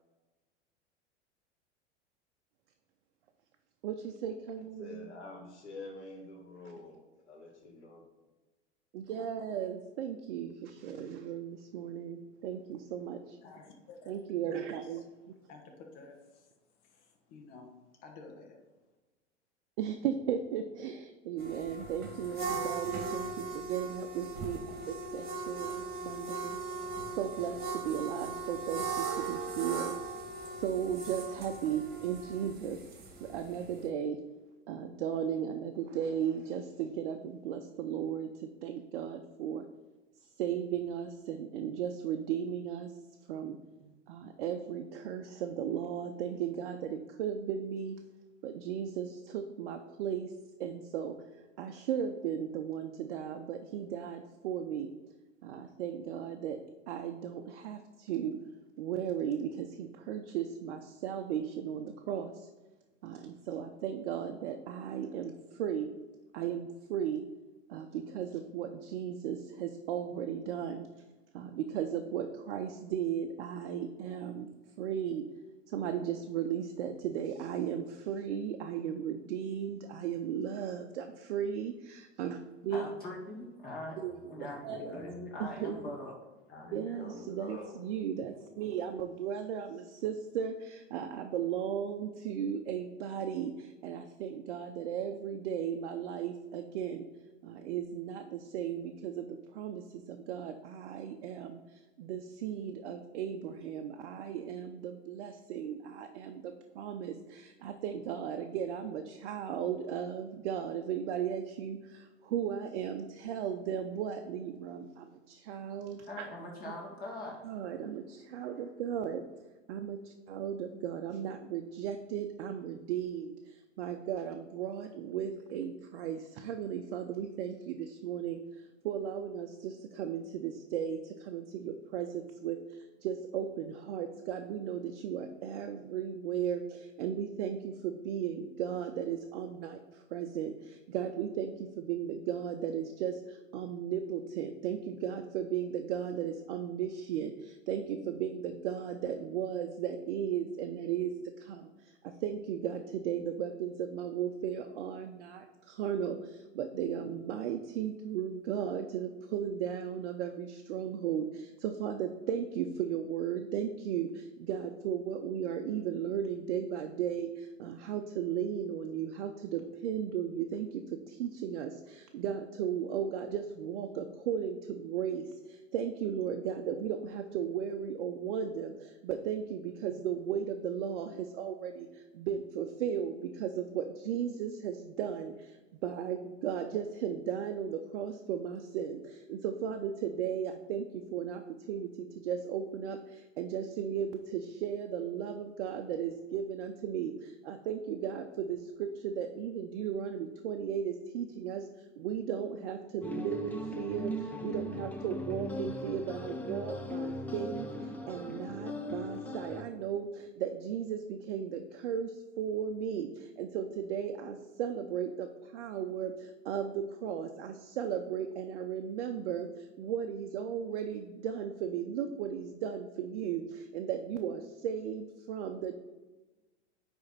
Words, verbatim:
What you say, cousin? I'm sharing the room. I'll let you know. Yes, thank you for sharing the room this morning. Thank you so much. Thank you, everybody. I have to put the, you know, I'll do it later. Amen. Thank you, everybody. Thank you for getting up with me on this Sanctuary Sunday. So blessed to be alive. So thankful to be here. So just happy in Jesus for another day uh, dawning, another day just to get up and bless the Lord, to thank God for saving us and, and just redeeming us from uh, every curse of the law. Thanking God that it could have been me, but Jesus took my place, and so I should have been the one to die, but he died for me. Uh, thank God that I don't have to worry because he purchased my salvation on the cross. Uh, and so I thank God that I am free. I am free uh, because of what Jesus has already done. Uh, because of what Christ did, I am free. Somebody just released that today. I am free. I am redeemed. I am loved. I'm free. I'm I'm redeemed. free. I am I am loved. I Yes, am that's loved. you. That's me. I'm a brother. I'm a sister. Uh, I belong to a body. And I thank God that every day my life, again, uh, is not the same because of the promises of God. I am the seed of Abraham. I am the blessing. I am the promise. I thank God. Again, I'm a child of God. If anybody asks you, who I am, tell them what, Libra. I'm a child I am a of child of God. God. I'm a child of God. I'm a child of God. I'm not rejected. I'm redeemed. My God, I'm brought with a price. Heavenly Father, we thank you this morning for allowing us just to come into this day, to come into your presence with just open hearts. God, we know that you are everywhere, and we thank you for being God that is omnipresent. God, we thank you for being the God that is just omnipotent. Thank you, God, for being the God that is omniscient. Thank you for being the God that was, that is, and that is to come. I thank you, God, today. The weapons of my warfare are not carnal, but they are mighty through God to the pulling down of every stronghold. So, Father, thank you for your word. Thank you, God, for what we are even learning day by day, uh, how to lean on you, how to depend on you. Thank you for teaching us, God, to, oh God, just walk according to grace. Thank you, Lord God, that we don't have to worry or wonder, but thank you because the weight of the law has already been fulfilled because of what Jesus has done by God, just him dying on the cross for my sin. And so, Father, today I thank you for an opportunity to just open up and just to be able to share the love of God that is given unto me. I thank you, God, for this scripture that even Deuteronomy twenty-eight is teaching us. We don't have to live in fear. We don't have to walk in fear, but I walk by faith and not by sight. I know that Jesus became the curse for me. And so today I celebrate the power of the cross. I celebrate and I remember what he's already done for me. Look what he's done for you, and that you are saved from the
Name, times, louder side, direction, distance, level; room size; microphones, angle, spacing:
voice 1, 3.8-5.1 8.9-13.2 14.1-15.0 19.8-26.6 27.2-27.5 27.8-29.9 30.6-32.8 33.3-34.2 34.7-38.3 38.6-39.6 40.4-42.9 43.3-43.6 44.1-48.0 48.4-49.1 49.3-50.3 50.6-51.1 51.6-54.9 55.4-56.6 56.9-57.8 58.1-58.3 58.8-62.3 63.0-65.3 65.6-65.9 66.3-67.2 67.7-70.9 71.3-74.5 74.8-75.2 75.7-82.4 82.6-82.9 84.0-84.1 84.6-84.9 85.4-85.8 86.7-90.5 90.9-93.5 93.8-97.0 97.5-99.3 99.6-99.8 100.3-101.6 102.0-106.4 106.8-107.1 107.6-111.8 112.3-114.8 115.5-116.3 117.4-118.0 118.3-119.2 119.7-120.0 120.3-123.3 123.8-127.7 128.0-128.4 128.8-129.7 130.0-131.0 131.3-132.6 133.0-136.6 137.0-139.8 140.1-140.5 140.9-143.1 143.5-147.3 147.7-151.1 151.5-151.6 152.2-155.4 155.8-156.2 156.6-161.3 161.6-164.1 164.5-167.3 167.6-170.7 171.2-171.7 172.1-175.2 175.7-178.7 179.0-181.9 182.2-183.1 183.4-185.3 185.8-189.0 189.3-190.9 191.1-191.4 191.7-191.9 192.2-193.0 193.4-197.1 197.5-201.6 202.0-204.1 204.4-207.7 208.1-210.1 210.4-212.1 212.4-213.1 213.4-215.3 215.5-216.1 216.5-219.5 219.8-223.4 223.7-225.7, right 9 dB, 60° right, 0.7 m, -35 dB
voice 2, 4.8-8.0 84.0-86.0 86.5-87.8, left 3 dB, 75° left, 2.0 m, -48 dB
voice 3, 13.4-14.2 14.4-15.0 15.5-18.6, left 3 dB, 45° left, 1.5 m, -53 dB
sound 1, 21.4-33.8, right 4 dB, 25° right, 1.7 m, -39 dB
voice 4, 82.7-84.0 84.3-86.1 116.1-117.4, left 1 dB, 25° left, 2.4 m, -42 dB
sound 2, 203.0-209.6, equal, 5° left, 0.5 m, -38 dB
9.6 x 3.5 x 4.1 m
figure-of-eight pair, 90°, 35 cm